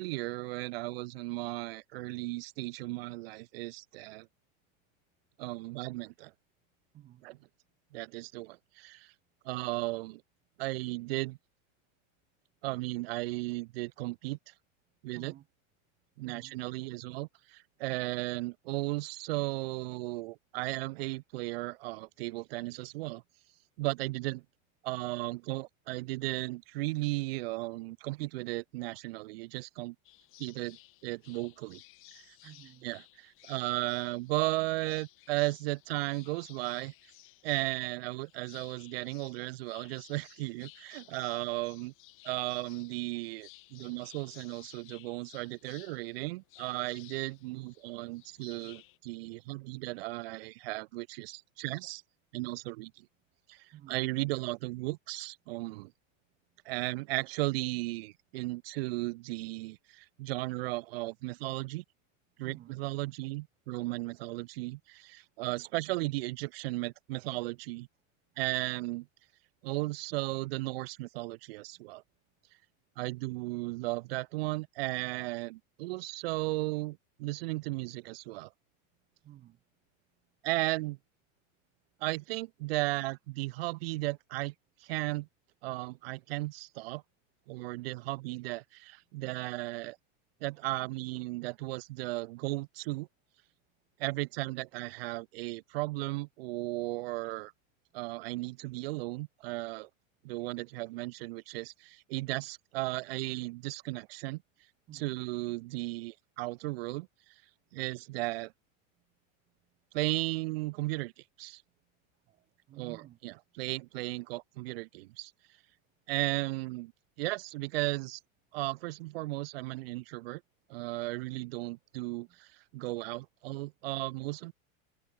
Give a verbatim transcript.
earlier when I was in my early stage of my life is that um badminton. Badminton. That is the one. Um, I did. I mean, I did compete with it Mhm. nationally as well, and also I am a player of table tennis as well. But I didn't um go, I didn't really um compete with it nationally. I just competed it locally. Mhm. Yeah. Uh, but as the time goes by, and I w as I was getting older as well, just like you, um, um, the the muscles and also the bones are deteriorating. I did move on to the hobby that I have, which is chess and also reading. I Mhm. read a lot of books. Um, I'm actually into the genre of mythology, Greek Mhm. mythology, Roman mythology, uh, especially the Egyptian myth mythology, and also the Norse mythology as well. I do love that one, and also listening to music as well. Mhm. And I think that the hobby that I can't um I can't stop, or the hobby that that that I mean that was the go-to every time that I have a problem, or uh, I need to be alone, uh the one that you have mentioned, which is a desk uh a disconnection Mhm. to the outer world, is that playing computer games, or Mhm. yeah, playing playing co- computer games. And yes, because uh, first and foremost, I'm an introvert. Uh, I really don't do go out all uh, most of.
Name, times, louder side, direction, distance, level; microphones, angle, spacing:
voice 1, 0.0-4.3 5.4-6.3 7.2-7.4 7.9-9.1 9.4-10.2 10.6-11.4 12.6-14.5 15.0-15.3 16.2-23.2 23.8-24.4 24.8-29.9 30.4-30.8 31.0-31.8 32.1-32.5 32.8-36.9 37.4-41.9 42.2-52.0 52.3-53.1 53.5-55.9 56.6-61.8 62.4-67.9 68.4-69.1 69.6-72.0 73.0-78.5 80.4-81.0 82.0-84.5 84.8-85.3 85.6-87.0 87.5-90.0 90.4-93.1 94.0-97.5 97.9-99.9 100.2-104.4 104.9-107.1 107.7-108.5 109.9-111.6 112.8-115.3 116.1-116.9 117.2-118.2 118.5-120.4 120.7-124.5, right 21 dB, 45° right, 1.3 m, -35 dB
voice 2, 6.9-7.3 15.1-15.4 16.2-16.6 32.4-32.9 53.7-54.0 62.4-62.8 79.2-79.6 104.9-105.2 112.3-113.2, right 13 dB, 20° right, 3.7 m, -52 dB
sound 1, 30.0-49.0, left 20 dB, 30° left, 4.4 m, -57 dB
supercardioid pair, 175°, 41 cm